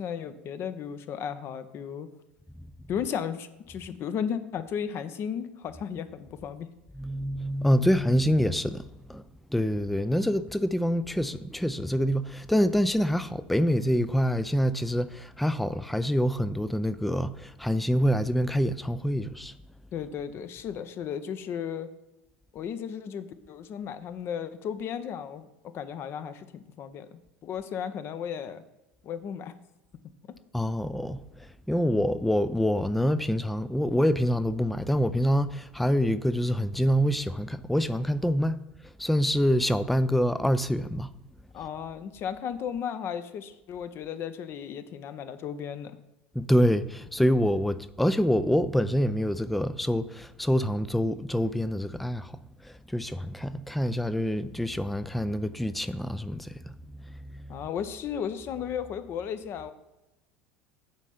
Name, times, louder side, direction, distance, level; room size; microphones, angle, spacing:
voice 1, 0.0-2.1 2.9-6.7 19.9-21.9 22.5-25.5 25.7-28.6 29.0-29.5 41.5-46.0 57.5-59.7, left 8 dB, 40° left, 0.6 m, -35 dB
voice 2, 7.0-9.2 9.5-19.5 30.5-38.6 39.0-41.1 46.4-56.6 56.9-57.6, equal, ahead, 0.3 m, -26 dB
8.2 x 4.2 x 5.1 m
figure-of-eight pair, 75°, 6 cm